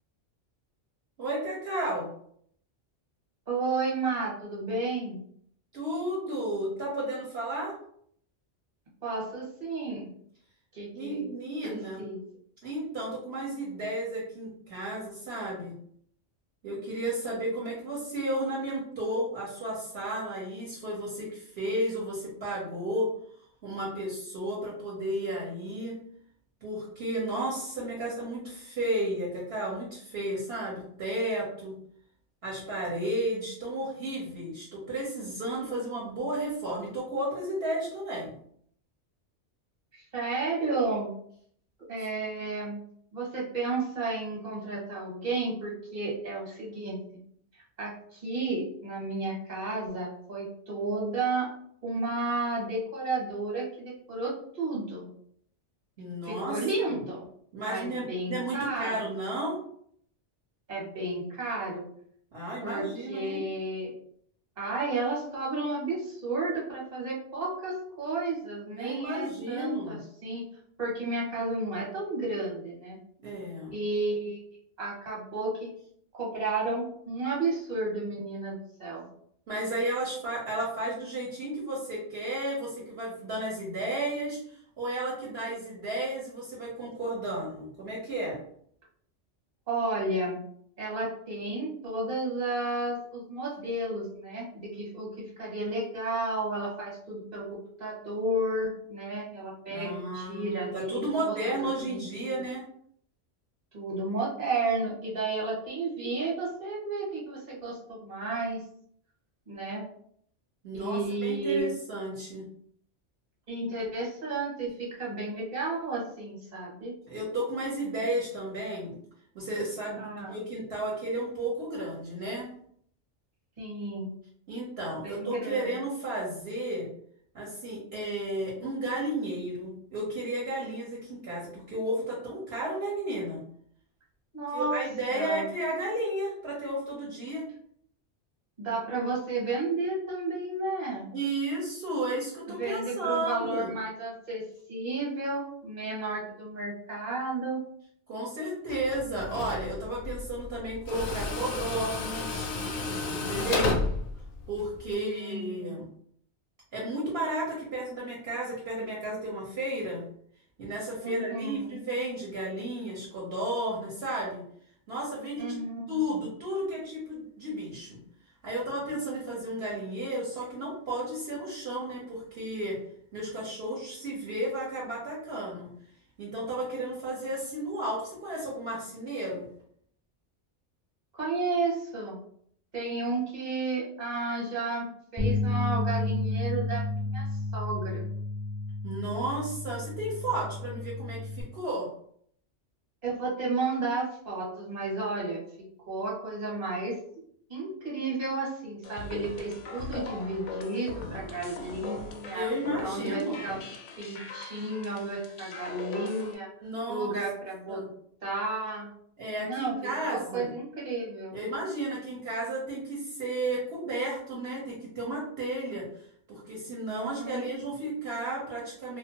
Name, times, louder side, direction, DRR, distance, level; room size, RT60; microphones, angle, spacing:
voice 1, 1.2-2.1 5.7-7.8 10.9-12.0 12.6-15.7 16.6-23.1 23.6-26.0 26.6-31.7 32.4-38.3 56.0-56.6 56.9-57.0 57.5-59.6 62.3-63.4 68.7-70.0 73.2-73.7 79.5-88.4 99.7-102.6 110.6-112.4 117.1-119.0 119.3-122.5 124.5-126.9 127.3-133.4 134.5-137.5 141.1-143.7 148.1-152.5 153.1-153.8 154.5-155.9 156.7-160.0 160.6-164.4 164.9-165.6 165.9-168.0 168.4-172.8 173.1-175.7 176.2-179.5 188.8-191.9 202.3-203.4 206.6-207.1 207.7-207.9 209.2-210.5 211.3-215.9 216.3-219.0, right 1 dB, 60° right, -5 dB, 1.0 m, -33 dB
voice 2, 3.5-5.2 9.0-10.1 10.7-11.2 11.6-12.2 39.9-41.1 41.9-42.8 43.1-47.0 47.8-51.5 51.8-55.1 56.2-57.2 57.6-59.0 60.7-61.8 62.6-63.9 64.6-70.5 70.8-73.0 73.7-74.4 74.8-75.7 76.1-79.0 89.7-90.4 90.8-102.4 103.7-108.6 109.5-109.8 110.8-111.7 113.5-116.9 120.0-120.4 123.6-124.2 125.0-125.7 134.3-134.8 135.1-135.4 138.6-141.1 142.6-147.6 154.9-155.8 161.0-161.8 165.4-166.0 181.1-182.2 182.7-184.9 185.1-187.3 187.5-188.1 193.0-197.0 197.5-202.5 202.8-203.6 204.0-206.5 206.9-207.8 208.2-208.9 209.4-211.4 216.9-217.5, right 3 dB, 40° right, -4 dB, 1.1 m, -32 dB
Tools, 148.7-154.9, left 3 dB, 60° left, 0.6 m, -33 dB
sound 1, 185.2-191.4, left 2 dB, 10° right, 0.5 m, -31 dB
sound 2, 198.8-206.3, left 4 dB, 90° left, 0.9 m, -40 dB
2.5 x 2.4 x 2.8 m, 0.64 s
omnidirectional pair, 1.2 m